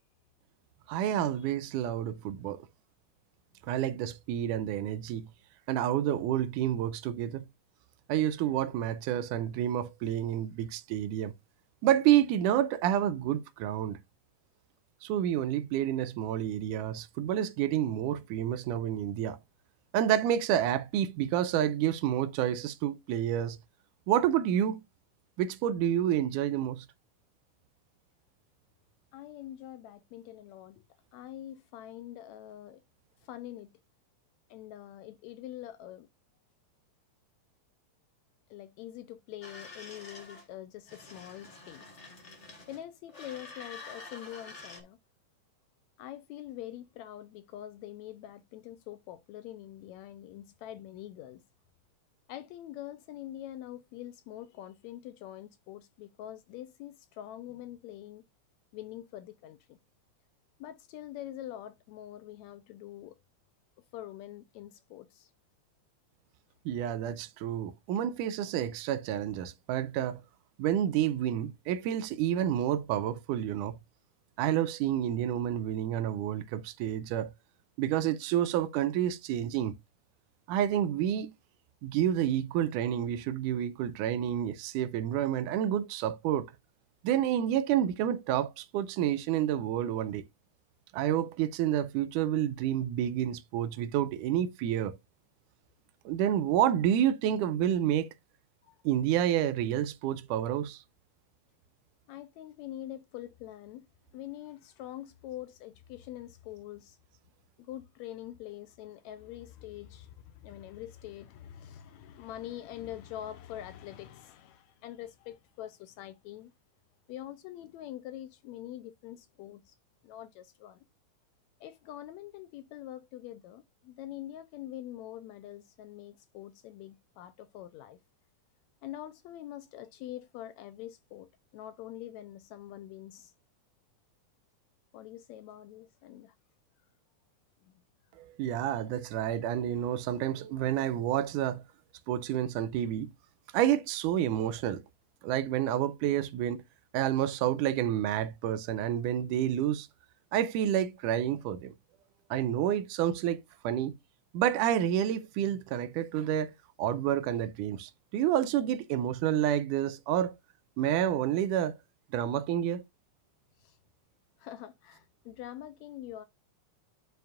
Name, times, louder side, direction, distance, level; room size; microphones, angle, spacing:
voice 1, 0.9-2.7 3.6-5.3 5.7-7.4 8.1-11.3 11.8-14.0 15.0-19.4 19.9-23.6 24.1-24.8 25.4-26.9 66.7-70.2 70.6-73.8 74.4-77.3 77.8-79.8 80.5-81.3 81.8-86.5 87.0-90.3 90.9-94.9 96.1-98.1 98.9-100.8 138.2-141.6 142.1-143.1 143.5-144.8 145.2-146.6 146.9-149.9 150.3-151.7 152.3-153.9 154.3-156.5 156.8-160.3 160.8-161.7 162.1-162.8, right 11 dB, 85° right, 2.1 m, -29 dB
voice 2, 29.1-30.8 31.1-32.8 33.2-33.7 34.5-36.1 38.5-41.9 42.7-45.0 46.0-51.4 52.3-58.2 58.7-59.8 60.6-63.2 63.9-65.3 98.6-98.8 102.1-103.9 104.1-107.0 107.6-116.5 117.1-119.7 120.0-120.9 121.6-128.0 128.8-133.3 134.9-136.3 137.6-137.8 138.6-138.8 163.6-163.8 164.4-166.3, left 12 dB, 80° left, 1.7 m, -44 dB
sound 1, 39.4-40.4 40.9-42.8 43.1-44.8, left 3 dB, 55° left, 0.7 m, -48 dB
10.5 x 4.6 x 2.4 m
omnidirectional pair, 3.5 m